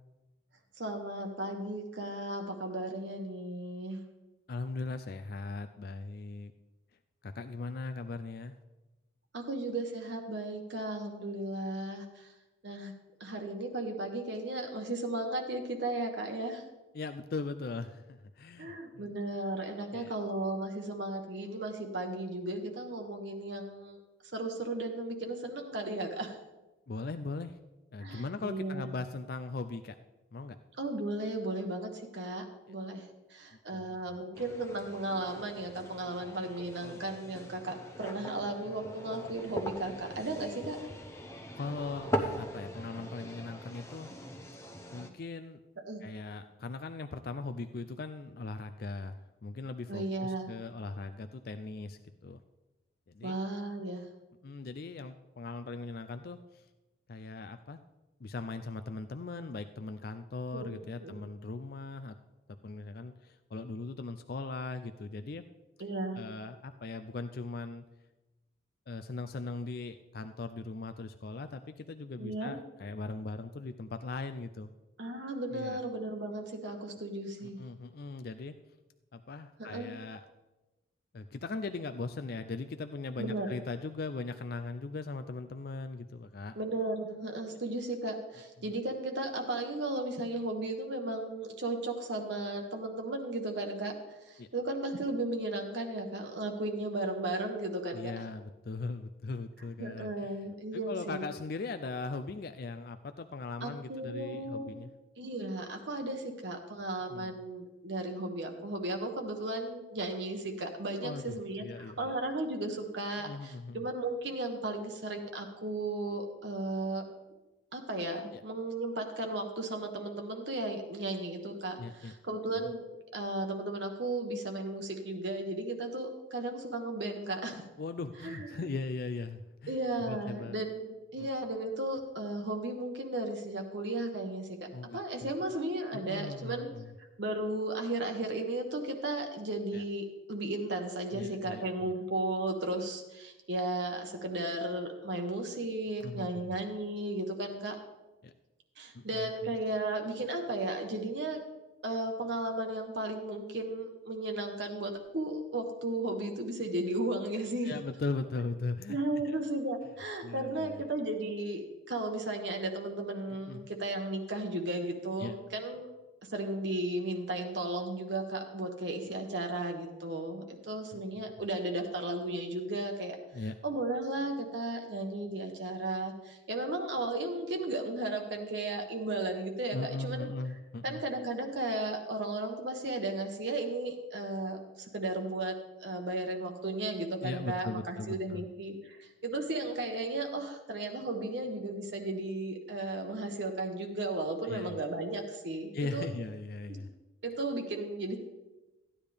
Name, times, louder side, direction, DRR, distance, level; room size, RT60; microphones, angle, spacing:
voice 1, 0.8-4.0 9.3-12.3 12.6-12.9 13.2-16.6 18.6-24.0 24.3-26.4 28.0-29.0 30.8-33.0 33.3-40.8 45.8-46.0 49.9-50.5 53.2-54.1 60.5-61.2 65.8-66.2 72.2-72.5 75.0-77.6 79.6-79.9 83.2-83.6 86.6-94.0 94.3-98.1 99.8-101.2 103.6-104.7 105.2-117.1 117.7-122.8 123.1-127.6 128.2-128.7 129.7-134.6 134.9-136.7 137.2-147.8 148.8-151.4 151.8-157.7 158.9-165.9 166.3-173.2 173.6-180.3 180.8-184.6 184.9-185.5 185.8-196.1 196.7-196.8 197.2-198.2, right 2 dB, 65° right, 4 dB, 1.1 m, -35 dB
voice 2, 4.5-6.5 7.2-8.5 16.9-19.1 19.9-20.2 26.9-27.6 27.9-30.0 30.3-30.6 33.7-34.2 36.8-37.0 41.6-44.1 44.9-45.6 46.0-52.4 53.1-53.4 54.4-56.6 57.1-57.8 58.2-62.2 62.6-65.5 66.1-67.8 68.9-74.7 75.5-75.8 77.4-78.5 79.1-80.3 81.1-86.6 94.4-94.5 97.9-100.3 100.7-104.9 107.1-107.4 111.0-112.1 113.2-113.8 118.3-118.4 121.8-122.1 127.8-130.6 131.2-131.3 134.7-135.3 135.9-136.9 139.7-139.8 141.1-141.9 146.0-146.6 148.2-148.3 148.9-149.5 157.6-159.0 159.2-159.4 160.2-160.8 163.4-163.7 165.2-165.3 170.9-171.0 173.3-173.5 179.7-181.0 187.2-188.4 194.5-194.8 195.7-196.9, left 3 dB, 50° left, 9 dB, 0.4 m, -39 dB
sound 1, 34.3-45.1, equal, 15° left, 0.8 m, -41 dB
14.5 x 9.9 x 3.4 m, 1.1 s
head